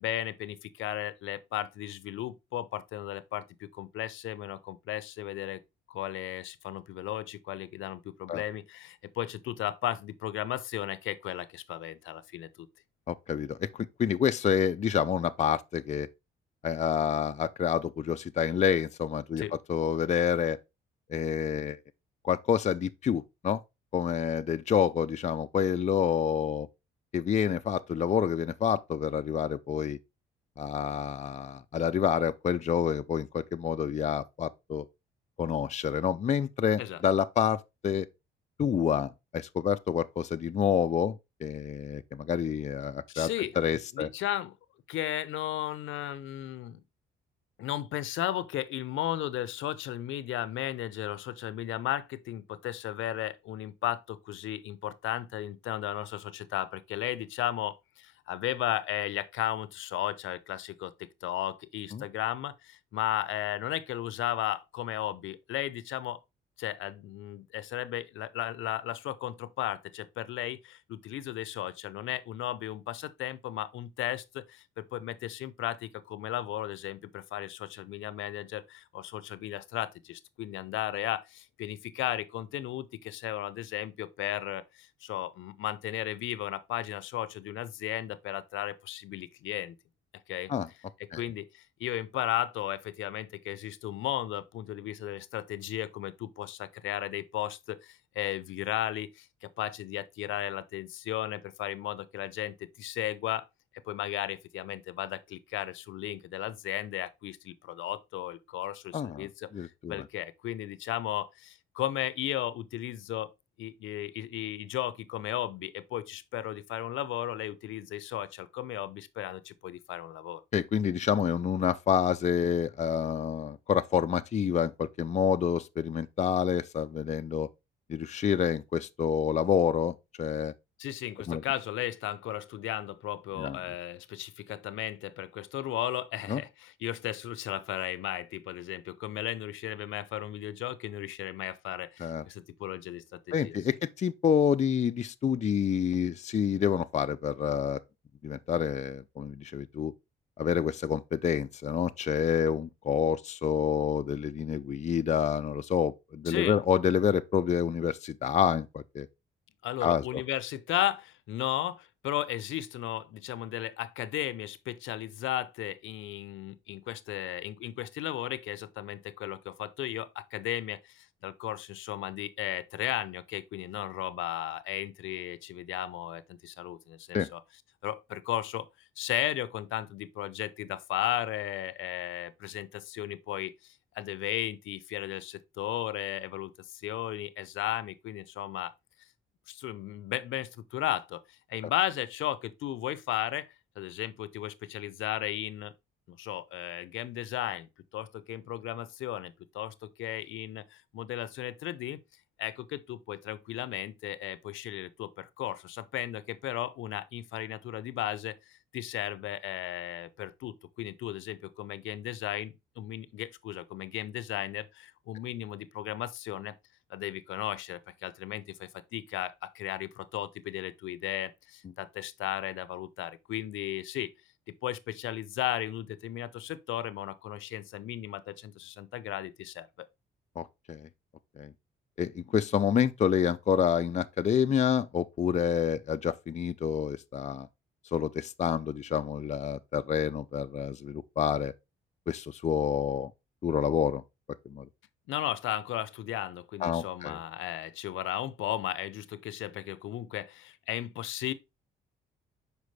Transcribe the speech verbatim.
bene, pianificare le parti di sviluppo partendo dalle parti più complesse, meno complesse, vedere quale si fanno più veloci, quali che danno più Ah, problemi e poi c'è tutta la parte di programmazione che è quella che spaventa alla fine tutti. ho capito. E qui quindi questo è diciamo una parte che, ehm, ha ha creato curiosità in lei, insomma, tu gli hai Sì, fatto vedere, ehm, qualcosa di più, no, come del gioco diciamo, quello che viene fatto, il lavoro che viene fatto per arrivare poi a ad arrivare a quel gioco che poi in qualche modo vi ha fatto conoscere, no, mentre esatto. dalla parte tua hai scoperto qualcosa di nuovo che che magari ha ha creato Sì, interesse? diciamo che non mhmm, non pensavo che il mondo del social media manager o social media marketing potesse avere un impatto così importante all'interno della nostra società, perché lei diciamo aveva, ehm, gli account social, il classico TikTok, Mh, Instagram, ma, ehm, non è che lo usava come hobby. Lei diciamo cioè, ehm, mhmm, e sarebbe la la la la sua controparte, cioè per lei l'utilizzo dei social non è un hobby o un passatempo, ma un test per poi mettersi in pratica come lavoro, ad esempio per fare il social media manager o social media strategist, quindi andare a pianificare i contenuti che servono ad esempio per, so, m mantenere viva una pagina social di un'azienda per attrarre possibili clienti, okay, ah, e okay. quindi io ho imparato effettivamente che esiste un mondo dal punto di vista delle strategie, come tu possa creare dei post, ehm, virali, capaci di attirare l'attenzione per fare in modo che la gente ti segua e poi magari effettivamente vada a cliccare sul link dell'azienda e acquisti il prodotto, il corso, il Ah, servizio, quel addirittura. che è. Quindi diciamo, come io utilizzo i i i i giochi come hobby e poi ci spero di fare un lavoro, lei utilizza i social come hobby sperandoci poi di fare un lavoro. Okay, quindi diciamo è in una fase, uhm, ancora formativa in qualche modo, sperimentale, sta vedendo di riuscire in questo lavoro? Cioè Sì, sì, in questo come caso lei sta ancora studiando proprio, studiando. ehm, specificatamente per questo ruolo, Ah-ah. eh, io stesso non ce la farei mai, tipo ad esempio, come lei non riuscirebbe mai a fare un videogioco, io non riuscirei mai a fare Cer questa tipologia di strategie, Senti, e sì. che tipo di di studi si devono fare per eh, diventare, come mi dicevi tu, avere queste competenze, no, c'è un corso, delle linee guida, non lo so, delle ver Sì. o delle vere e proprie università in qualche Allora, caso? università no, però esistono diciamo delle accademie specializzate in in queste in in questi lavori, che è esattamente quello che ho fatto io, accademie dal corso insomma di, ehm, tre anni, okay, quindi non roba entri e ci vediamo e tanti saluti, nel Sì, senso ro percorso serio con tanto di progetti da fare, ehm, presentazioni poi ad eventi, fiere del settore, e valutazioni, esami, quindi insomma Stru mhmm, be ben strutturato e in cer base a ciò che tu vuoi fare, ad esempio ti vuoi specializzare in, non so, ehm, game design, piuttosto che in programmazione, piuttosto che in modellazione tre D, ecco che tu puoi tranquillamente, ehm, puoi scegliere il tuo percorso, sapendo che però una infarinatura di base ti serve, ehm, per tutto. Quindi tu ad esempio come game design un mini ghe scusa, come game designer un minimo di programmazione la devi conoscere, perché altrimenti fai fatica a creare i prototipi delle tue idee mh, da testare e da valutare. Quindi sì, ti puoi specializzare in un determinato settore, ma una conoscenza minima a trecentosessanta gradi ti serve. okay, okay. E in questo momento lei è ancora in accademia oppure ha già finito e sta solo testando, diciamo, il terreno per sviluppare questo suo futuro lavoro, in qualche modo? No, no, sta ancora studiando, quindi Ah, okay. insomma, eh, ci vorrà un po', ma è giusto che sia perché comunque è impossi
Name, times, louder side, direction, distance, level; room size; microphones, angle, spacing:
voice 1, 0.0-5.6 5.9-12.7 19.4-19.5 36.8-37.0 43.1-44.6 44.9-46.8 47.6-66.2 66.6-89.7 90.3-90.5 91.1-103.5 103.9-109.5 109.9-113.3 113.6-120.4 130.8-143.6 156.3-156.6 159.6-177.4 177.8-178.7 179.0-188.7 189.5-191.2 191.5-193.5 193.8-195.7 196.1-202.0 202.4-216.6 216.9-224.1 224.6-229.9 245.1-251.3, left 13 dB, 80° left, 0.7 m, -35 dB
voice 2, 13.1-16.1 16.6-19.4 19.7-20.6 21.1-21.8 22.2-23.6 23.9-26.7 27.1-30.0 30.6-34.8 35.4-38.1 38.6-41.2 41.4-43.3 43.6-44.1 61.9-62.0 90.5-90.7 91.1-91.2 108.9-110.0 120.5-127.5 127.9-130.5 131.3-131.4 133.4-133.6 136.3-136.4 142.0-142.2 143.3-147.8 148.2-149.9 150.4-159.1 159.8-160.2 177.1-177.3 230.4-230.9 231.4-231.5 232.0-237.5 237.9-241.5 242.1-243.1 243.4-244.0 244.5-244.7 246.6-247.2, left 8 dB, 35° left, 0.4 m, -28 dB
6.5 x 4.8 x 3.2 m
cardioid pair, 90°, 20 cm